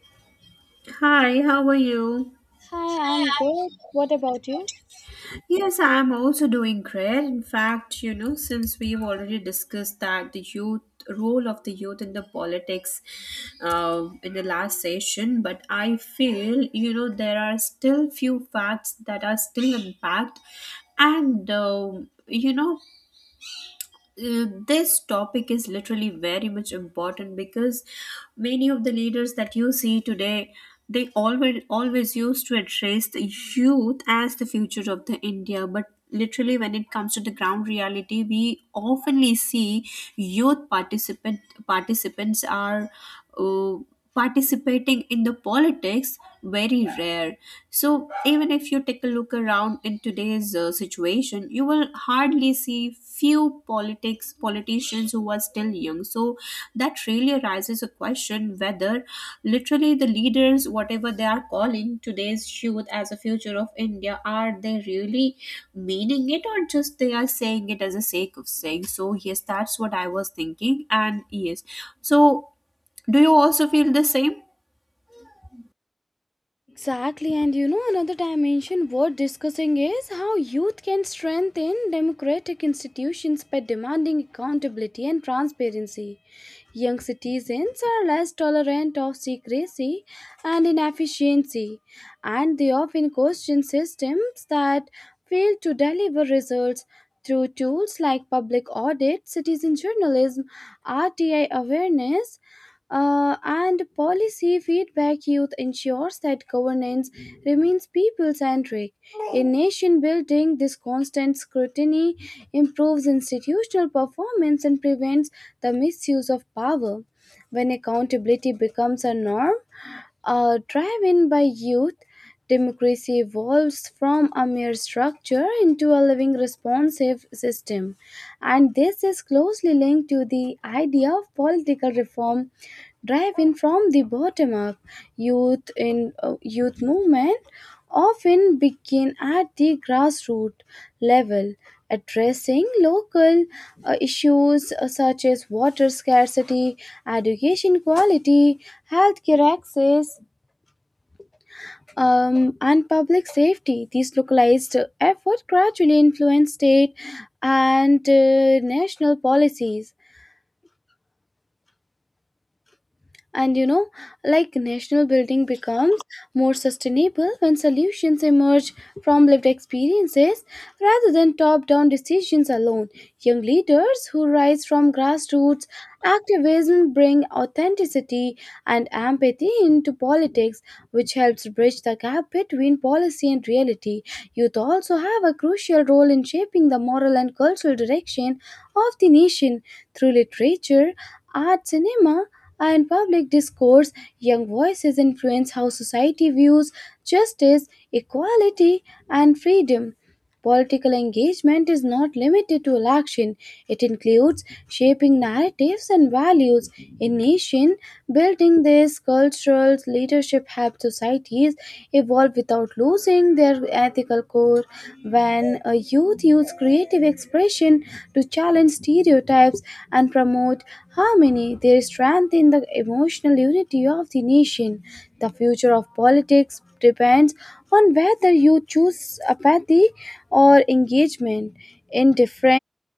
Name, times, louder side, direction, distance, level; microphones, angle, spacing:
voice 1, 0.9-2.3 2.9-3.5 3.8-3.9 4.5-4.8 5.0-10.8 11.1-18.8 19.1-22.8 23.4-23.8 24.2-35.9 36.1-41.4 41.7-43.8 44.2-52.9 53.2-72.5 73.1-74.4 75.1-75.2, equal, ahead, 4.0 m, -23 dB
voice 2, 2.7-3.7 3.9-4.7 5.3-5.4 76.8-86.1 86.7-91.8 92.2-94.8 95.3-96.8 97.2-102.3 102.9-108.9 109.1-115.3 115.6-117.0 117.5-121.9 122.5-137.4 137.9-141.5 141.9-148.6 148.9-150.1 151.5-159.8 163.3-168.7 169.1-172.9 173.2-192.3 192.6-197.6 197.9-198.8 199.1-199.9 200.4-206.7 207.0-226.5 226.8-231.5 231.9-232.6, left 2 dB, 60° left, 1.1 m, -19 dB
wide cardioid pair, 50°, 0 cm